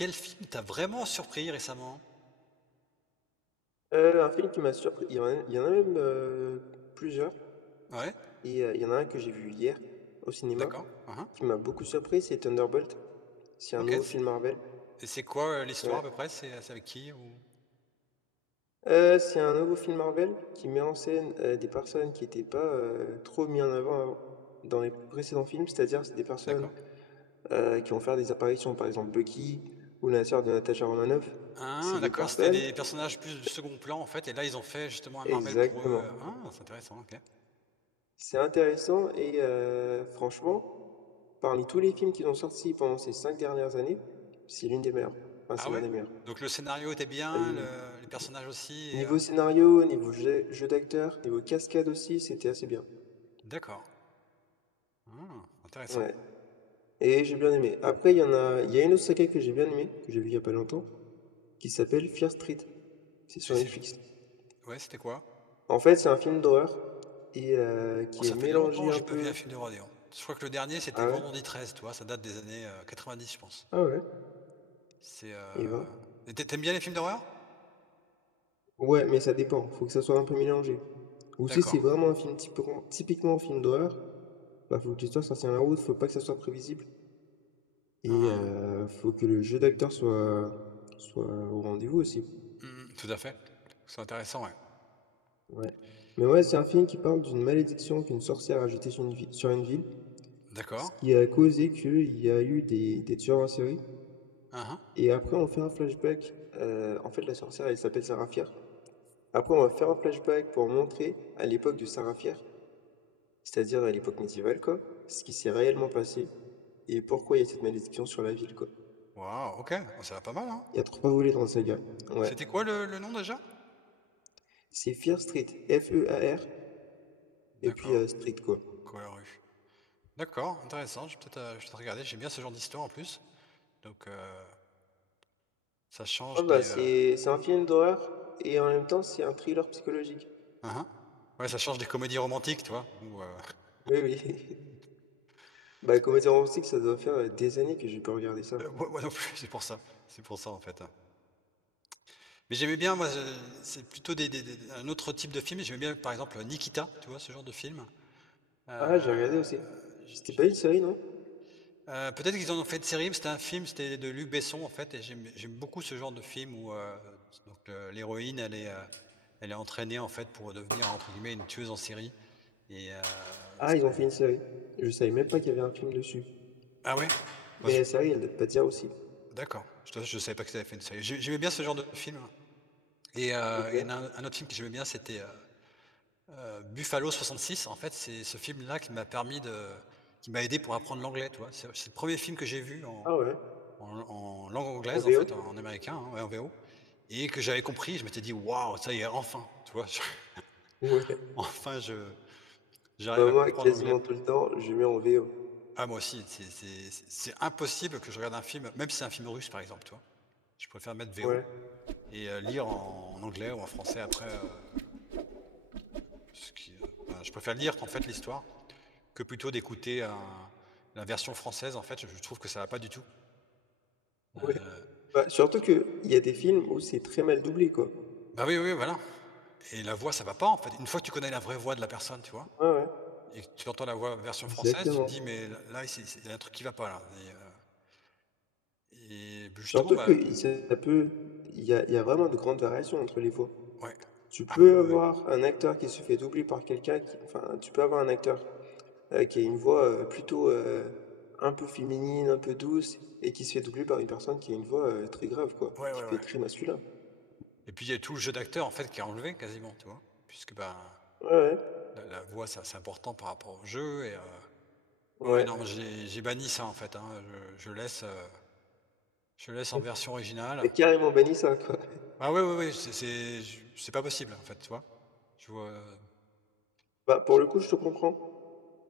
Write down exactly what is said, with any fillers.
Quel film t'a vraiment surpris récemment? Heu, un film qui m'a surpris, il y en a il y en a même, heu, plusieurs Ouais, et heu, il y en a un que j'ai vu hier au cinéma d'accord. Mmh. qui m'a beaucoup surpris, c'est Thunderbolt. C'est un OK, nouveau c film Marvel. et c'est quoi, heu, l'histoire à Ouais. peu près? C'est c'est avec qui ou? Heu, c'est un nouveau film Marvel qui met en scène, heu, des personnes qui étaient pas, heu, trop mis en avant avant dans les précédents films. C'est-à-dire, c'est des personnes, D'accord. heu, qui vont faire des apparitions, par exemple Bucky ou la sœur de Natasha Romanoff. Ah C'est des d'accord, c'était personnes des personnages plus de second plan en fait et là ils ont fait justement un Marvel pour eux, heu, exactement. ah c'est intéressant, OK. C'est intéressant et heu, franchement, parmi tous les films qui ont sortis pendant ces cinq dernières années, c'est l'une des meilleures. Enfin, c'est Ah l'un ouais? des meilleurs. Donc le scénario était bien, Hem, le les personnages aussi et heu niveau scénario, niveau jeu jeu d'acteur, niveau cascade aussi, c'était assez bien. d'accord. Ah, intéressant. Ouais et j'ai bien aimé. Après, il y en a il y a une autre saga que j'ai bien aimée, que j'ai vue il y a pas longtemps, qui s'appelle Fear Street. C'est sur Et c'est Netflix. ouais, c'était quoi? En fait, c'est un film d'horreur et heu, Oh qui est ça fait longtemps mélangé que un j'ai pas vu un peu film d'horreur, dis donc. Je crois que le dernier c'était ah ouais? Vendredi treize, tu vois? Ça date des années, heu, quatre-vingt-dix je pense. Ah ouais? C'est, Et ben. heu et tu tu bien les films d'horreur? Ouais, mais ça dépend, faut que ça soit un peu mélangé. Ou si c'est D'accord. vraiment un film typiquement typiquement film d'horreur, bah, faut que l'histoire ça tient la route, faut pas que ça soit prévisible et Hein. heu, faut que le jeu d'acteur soit soit au rendez-vous aussi. Mmh mh, tout à fait. C'est intéressant, ouais. Ouais. Mais ouais, c'est un film qui parle d'une malédiction qu'une sorcière a jetée sur une vi sur une ville, ce D'accord. qui a causé qu'il y a eu des des tueurs en série Hein, hein. et après on fait un flashback, heu, en fait la sorcière elle s'appelle Sarah Fier. Après on va faire un flashback pour montrer à l'époque de Sarah Fier, c'est-à-dire à l'époque médiévale quoi, ce qui s'est réellement passé et pourquoi il y a cette malédiction sur la ville quoi. Waouh, OK. Oh, ça va pas mal, hein. Il y a trois volets dans la saga. Ouais. C'était quoi le le nom déjà? C'est Fear Street, F E A R et puis, D'accord. heu, Street quoi. Quoi, la rue? D'accord, intéressant. Je vais peut-être, heu, je vais peut-être regarder. J'aime bien ce genre d'histoire en plus. Donc, heu, ça Ah change bah, des, heu c'est c'est un film d'horreur et en même temps c'est un thriller psychologique. hein, hein. Ouais, ça change des comédies romantiques, tu vois? Ou, heu Oui, oui. Bah, comédie romantique, ça doit faire, heu, des années que j'ai pas regardé ça. heu, moi moi non plus, c'est pour ça. C'est pour ça, en fait, hein. Mais j'aimais bien, moi, je c'est plutôt des des des un autre type de film. J'aimais bien, par exemple, Nikita, tu vois, ce genre de film? Ah, j'ai regardé Heu, aussi. j C'était pas une série, non? Heu, peut-être qu'ils en ont fait une série, mais c'était un film, c'était de Luc Besson, en fait et j'aime j'aime beaucoup ce genre de film où, heu, donc heu, l'héroïne, elle est, heu, elle est entraînée, en fait, pour devenir, entre guillemets, «une tueuse en série» et heu, Ah, ils ont fait c'est une série. Je savais même pas qu'il y avait un film dessus. ah ouais? Bah, Mais je la série, elle date pas d'hier aussi. d'accord, je je savais pas qu'ils avaient fait une série. J'ai j'aimais bien ce genre de film et heu, il y en OK. a un un autre film que j'aimais bien, c'était, heu heu, Buffalo soixante-six. En fait, c'est ce film-là qui m'a permis de qui m'a aidé pour apprendre l'anglais, tu vois? C'est c'est le premier film que j'ai vu en Ah ouais? En en langue En anglaise, en V O? fait, en américain, hein, ouais, en V O et que j'avais compris. Je m'étais dit: «Waouh, ça y est, enfin!» tu vois? Ouais. Enfin, je j'arrive Bah, à moi, comprendre l'anglais. quasiment tout le temps, je mets en V O. Ah, moi aussi, c'est c'est c'est c'est impossible que je regarde un film, même si c'est un film russe, par exemple, tu vois? Je préfère mettre V O Ouais. et heu, lire en en anglais ou en français après, heu, ce qui, heu, bah, je préfère lire, en fait, l'histoire que plutôt d'écouter un la version française, en fait, je je trouve que ça va pas du tout. Ouais. Heu, Bah, surtout qu'il y a des films où c'est très mal doublé, quoi. bah, oui, oui, voilà et la voix, ça va pas, en fait. Une fois que tu connais la vraie voix de la personne, tu vois? Ouais, ouais, Et que tu entends la voix version française, tu te dis: exactement. «Mais là, c'est c'est il y a un truc qui va pas là» et heu et justement, Surtout que bah i ça peut il y a il y a vraiment de grandes variations entre les voix. ouais. Tu Ah oui, peux oui, oui. avoir un acteur qui se fait doubler par quelqu'un qui enfin, tu peux avoir un acteur, heu, qui a une voix, heu, plutôt, heu, un peu féminine, un peu douce et qui se fait doubler par une personne qui a une voix, heu, très grave, quoi, Ouais, qui ouais, fait ouais très masculin. et puis il y a tout le jeu d'acteur, en fait, qui est enlevé quasiment, tu vois? Puisque, bah, Ouais, ouais, la la voix, c'est assez important par rapport au jeu et heu, ouais, ouais, ouais. non, moi, j'ai j'ai banni ça, en fait, hein, je je laisse, heu, je laisse en version Tu originale. carrément banni ça, quoi. Ah oui, oui, oui, c'est c'est j c'est pas possible, en fait, tu vois? Je vois, heu, Bah, pour le coup, je te comprends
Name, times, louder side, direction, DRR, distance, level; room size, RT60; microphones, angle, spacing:
voice 1, 0.0-2.0 7.9-8.1 10.6-11.3 13.9-14.1 15.0-17.4 26.5-26.7 31.6-37.2 45.6-45.8 46.3-49.2 53.4-53.9 55.1-55.5 55.7-56.1 63.4-63.7 64.6-65.2 68.2-73.6 75.0-76.0 76.3-77.2 81.5-81.8 88.1-88.5 92.6-93.3 93.9-94.5 95.8-96.1 100.5-100.9 104.5-104.8 119.2-120.6 122.2-123.4 127.6-128.0 128.9-129.4 130.2-133.2 133.5-133.6 133.8-134.5 135.9-136.9 140.6-140.9 141.4-143.5 144.6-144.8 145.4-145.9 148.6-149.8 150.1-150.9 152.1-157.9 158.1-158.3 158.7-160.4 161.5-167.2 167.5-168.9 169.4-172.3 172.7-174.0 176.8-177.1 177.6-177.8 179.3-182.3 183.1-185.9 186.3-193.1 193.8-200.5 200.8-202.6 203.0-203.9 205.8-210.0 210.6-211.4 212.1-214.9 216.3-218.4 218.7-218.9 219.2-223.0 224.3-224.8 228.3-229.3 229.6-232.5 233.3-237.6 238.9-240.2 243.8-243.9 244.5-244.9 255.8-256.3 257.7-260.0 260.3-261.0 262.0-264.5 265.2-268.4 269.4-270.7 272.2-274.8 275.4-276.0, equal, ahead, 11 dB, 0.8 m, -38 dB
voice 2, 3.9-6.6 7.0-7.3 8.4-9.8 10.3-10.7 11.4-12.9 13.6-14.6 15.8-16.0 18.8-20.4 20.6-24.2 24.6-26.7 27.5-29.6 30.0-31.3 31.8-32.6 35.2-36.1 38.2-40.6 41.4-44.0 44.5-45.1 45.5-46.1 47.3-47.7 48.9-52.8 55.9-56.1 57.0-60.8 61.6-62.6 63.3-63.9 65.7-66.7 67.3-69.4 70.9-71.2 73.7-74.0 75.5-75.9 78.8-80.8 81.4-83.9 84.7-86.8 88.0-90.5 91.2-92.2 95.5-95.7 96.2-99.8 101.0-103.8 105.0-106.2 106.5-108.5 109.3-112.4 113.5-114.8 115.1-116.3 116.9-118.7 120.7-121.8 122.1-122.3 124.7-126.4 127.6-128.6 136.3-138.0 138.4-140.2 143.9-144.4 145.8-148.6 158.8-159.6 160.2-161.0 173.6-174.4 174.8-176.2 177.6-178.9 183.7-183.8 193.0-193.4 194.9-195.3 200.8-201.1 203.2-205.3 211.2-211.4 224.4-224.6 225.1-227.9 232.6-232.9 234.6-235.1 239.7-241.1 241.5-243.5 244.3-247.0 247.3-248.4 249.1-250.9 251.4-253.0 253.2-255.7 256.3-256.8 261.2-261.6 265.2-265.5 269.7-269.8 270.6-271.8 277.1-278.2, left 11 dB, 45° left, 11 dB, 0.8 m, -27 dB
Gunshot gunfire, 168.9-169.1 169.5-169.6 170.0-170.1 170.7-171.1 171.4-172.4 173.0-173.5 175.2-175.5 177.0-177.7, right 2 dB, 85° right, 0.7 m, -36 dB
Whoosh swoosh swish, 211.9-212.0 212.2-213.2 213.4-215.3 215.7-216.0 216.3-216.5 216.8-217.3 217.6-218.1, right 8 dB, 65° right, 1.2 m, -38 dB
29.5 x 16.5 x 6.1 m, 2.6 s
figure-of-eight pair, 85°, 0 cm